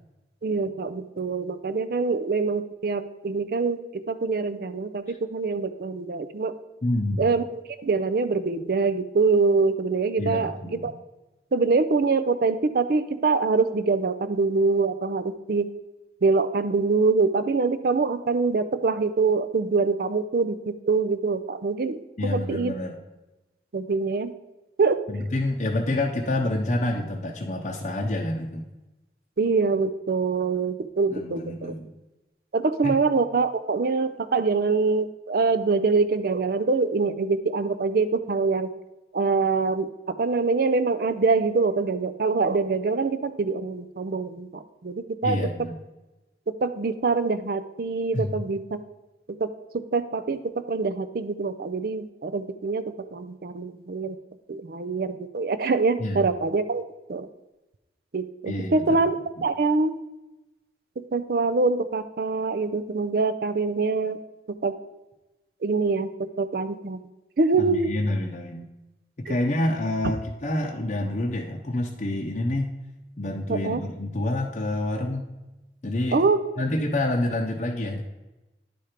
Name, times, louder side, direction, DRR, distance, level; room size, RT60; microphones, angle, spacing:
voice 1, 0.4-6.5 7.2-7.5 7.8-10.9 11.5-15.7 16.2-22.7 23.7-24.3 24.8-25.0 29.4-31.7 32.5-38.7 39.1-39.9 40.2-45.4 46.6-48.8 49.4-54.2 54.5-56.8 57.1-57.3 58.1-60.0 61.0-64.2 64.5-64.7 65.6-66.1 66.4-67.0 67.4-67.9 69.3-69.4 73.5-73.8 76.1-76.4, right 4 dB, 55° right, 12 dB, 0.5 m, -24 dB
voice 2, 6.8-7.3 10.2-10.9 22.2-23.0 25.1-28.6 31.1-31.9 32.8-33.0 45.2-45.7 48.1-48.3 56.0-56.2 58.5-59.1 67.6-68.7 69.2-72.7 73.2-75.3 75.8-76.2 76.6-78.0, left 1 dB, 40° left, 0 dB, 0.7 m, -27 dB
10.0 x 4.4 x 5.0 m, 1.0 s
head